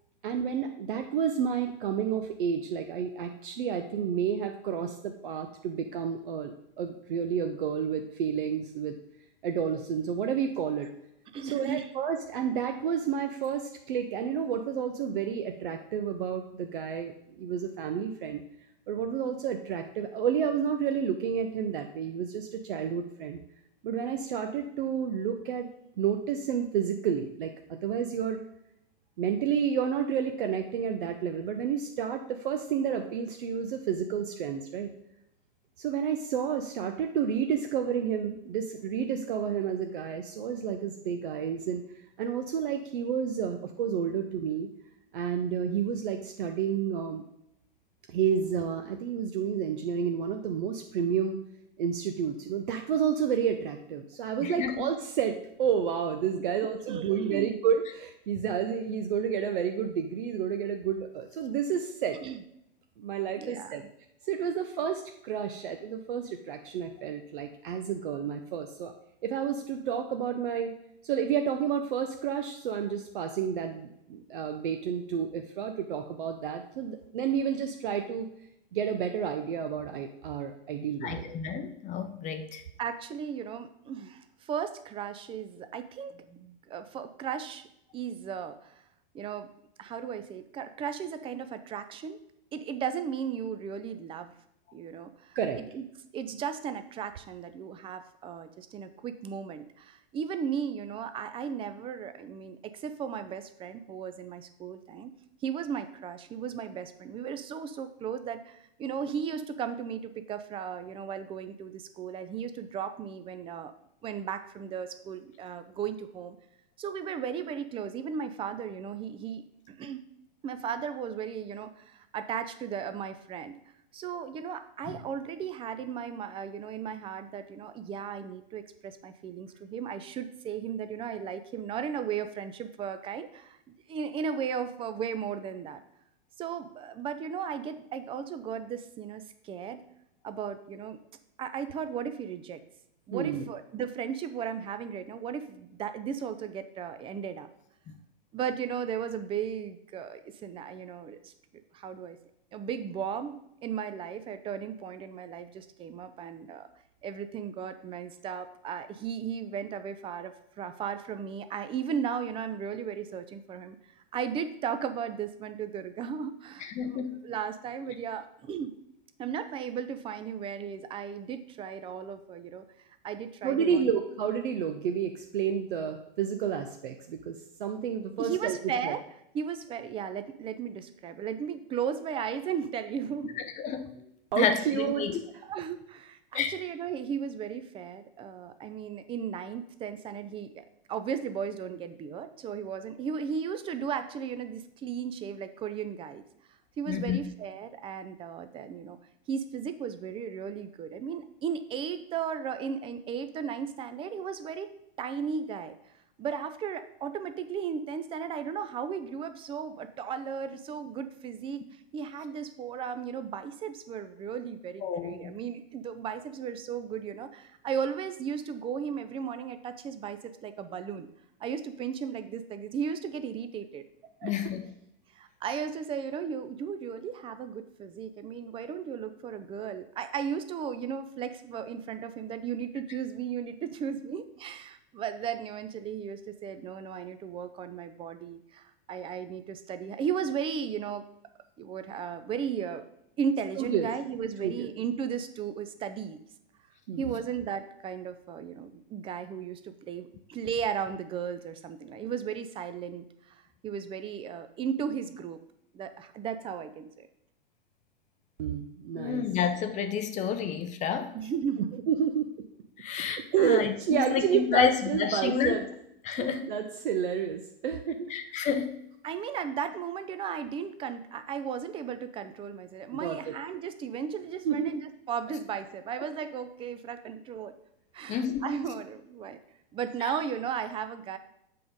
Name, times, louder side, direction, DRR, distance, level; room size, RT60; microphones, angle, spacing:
voice 1, 0.2-9.0 9.4-10.9 11.4-18.4 18.9-23.4 23.8-25.7 26.0-28.4 29.2-34.9 35.8-44.7 45.1-47.2 48.1-51.4 51.8-62.2 63.0-63.8 64.2-68.9 69.2-70.7 71.0-78.3 78.7-81.3 95.3-95.6 143.1-143.4 173.4-178.6 178.8-178.9 184.3-185.1 224.2-224.5 243.6-243.9 244.4-244.7 246.9-247.2 258.4-259.2 261.9-262.5 263.3-265.6 266.2-268.1 272.9-273.3 274.4-274.7 276.0-276.1, right 8 dB, 60° right, 5 dB, 0.7 m, -30 dB
voice 2, 11.3-11.9 56.8-57.5 62.2-62.4 63.4-63.9 82.8-87.7 87.9-88.8 89.1-89.5 89.8-92.2 92.5-94.3 94.7-95.8 96.1-105.1 105.4-113.7 114.0-116.4 116.8-120.0 120.4-123.6 123.9-133.6 133.9-135.8 136.4-139.8 140.2-141.0 141.4-142.6 143.1-147.5 148.3-151.3 151.7-152.2 152.5-156.7 157.0-163.8 164.1-168.7 169.2-172.6 173.0-173.9 178.2-179.0 179.3-183.4 183.9-184.0 185.4-196.2 196.8-199.0 199.3-204.7 205.0-205.8 206.2-221.1 221.4-223.8 225.1-241.0 241.6-242.8 243.2-246.2 247.0-255.4 255.7-257.1 261.1-261.8 269.0-277.6 277.9-279.4 279.7-281.2, right 7 dB, 20° right, 11 dB, 0.5 m, -35 dB
voice 3, 54.4-54.7 81.0-82.6 124.9-125.0 166.6-167.2 183.6-183.9 184.4-185.2 186.3-186.5 196.9-197.2 214.8-215.3 224.2-224.7 259.0-261.1 262.8-265.6 266.0-266.5 268.1-268.8 278.1-278.5, left 8 dB, 25° left, 8 dB, 0.6 m, -30 dB
7.6 x 3.7 x 5.2 m, 0.79 s
hypercardioid pair, 105°, 29 cm